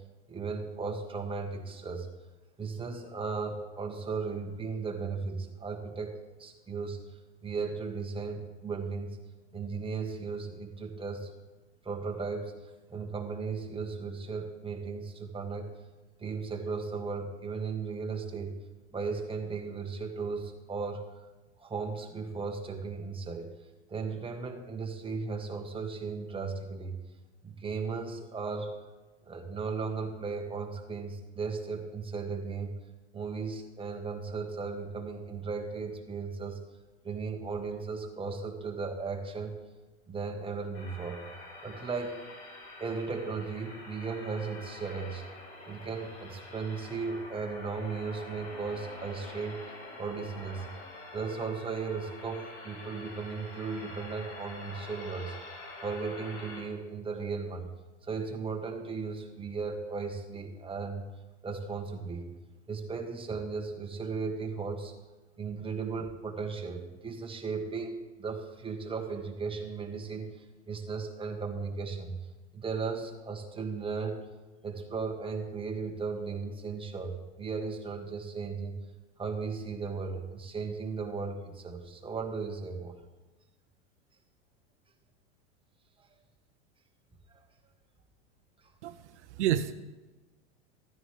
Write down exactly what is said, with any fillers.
even post traumatic stress. Business are also reaping the benefits. Architects use V R to design buildings, engineers use it to test prototypes, and companies use virtual meetings to connect teams across the world. Even in real estate, buyers can take virtual tours or homes before stepping inside. The entertainment industry has also changed drastically. Gamers are uh, no longer play on screens, they step inside the game. Movies and concerts are becoming interactive experiences, bringing audiences closer to the action than ever before. But like every technology, V R has its challenge. It can expensive and long use may cause eye strain or dizziness. There's also a risk of people becoming too dependent on virtual worlds, forgetting to live in the real one. So it's important to use V R wisely and responsibly. Despite these challenges, virtual reality holds incredible potential. It is the shaping the future of education, medicine, business, and communication. It allows us to learn, explore, and create without limits. In short, V R is not just changing how we see the world, it's changing the world itself. So, what do you say more? Yes,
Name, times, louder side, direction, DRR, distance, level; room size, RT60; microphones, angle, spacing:
voice 1, 0.3-2.1 2.6-6.1 6.4-7.0 7.4-9.1 9.5-11.4 11.8-12.5 12.9-15.7 16.2-18.5 18.9-21.0 21.6-23.5 23.9-27.0 27.4-28.7 29.2-32.7 33.1-36.6 37.0-39.5 40.1-41.2 41.6-42.2 42.8-45.2 45.7-49.6 50.0-50.7 51.1-55.3 55.8-57.7 58.0-61.0 61.4-62.3 62.7-64.9 65.4-72.2 72.5-74.2 74.6-78.7 79.2-82.9 87.3-87.4, right 4 dB, 15° right, 3 dB, 1.6 m, -36 dB
sound 1, 40.7-56.6, left 2 dB, 85° left, 3.4 m, -46 dB
voice 2, 88.8-89.7, right 11 dB, 75° right, 11 dB, 0.6 m, -30 dB
14.0 x 9.8 x 3.5 m, 1.1 s
hypercardioid pair, 100°, 35 cm